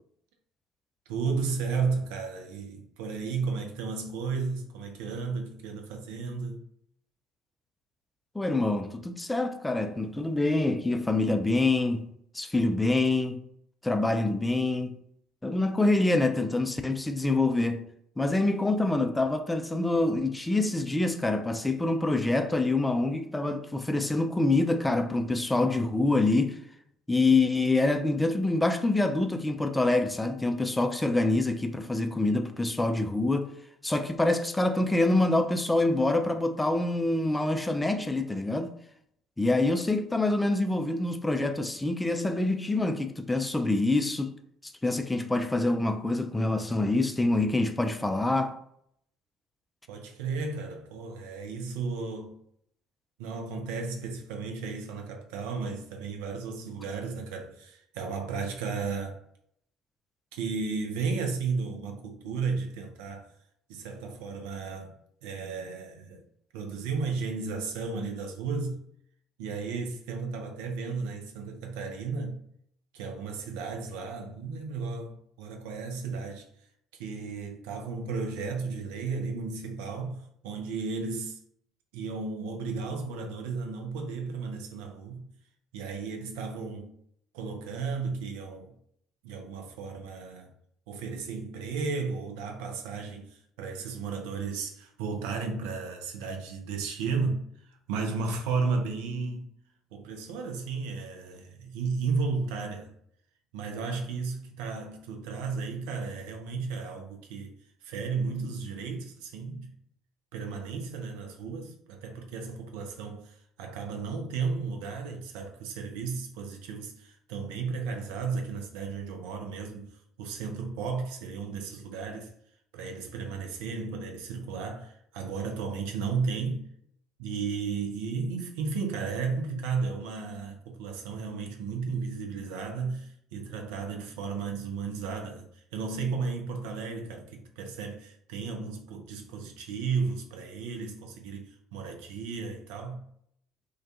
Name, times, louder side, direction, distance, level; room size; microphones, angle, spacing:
voice 1, 1.1-6.6 49.9-52.3 53.2-59.2 60.3-63.3 63.7-64.9 65.2-66.2 66.5-68.8 69.4-72.4 72.9-76.5 76.9-81.4 81.9-85.3 85.7-86.9 87.3-88.7 89.2-90.5 90.9-99.5 99.9-102.9 103.5-107.5 107.8-109.7 110.3-122.3 122.7-126.7 127.2-143.0, right 4 dB, 70° right, 0.4 m, -34 dB
voice 2, 8.3-12.1 12.3-13.4 13.8-14.9 15.4-17.8 18.2-26.6 27.1-33.5 33.8-38.7 39.4-44.3 44.6-48.5, left 2 dB, 15° left, 0.3 m, -26 dB
2.2 x 2.2 x 2.7 m
hypercardioid pair, 55°, 0 cm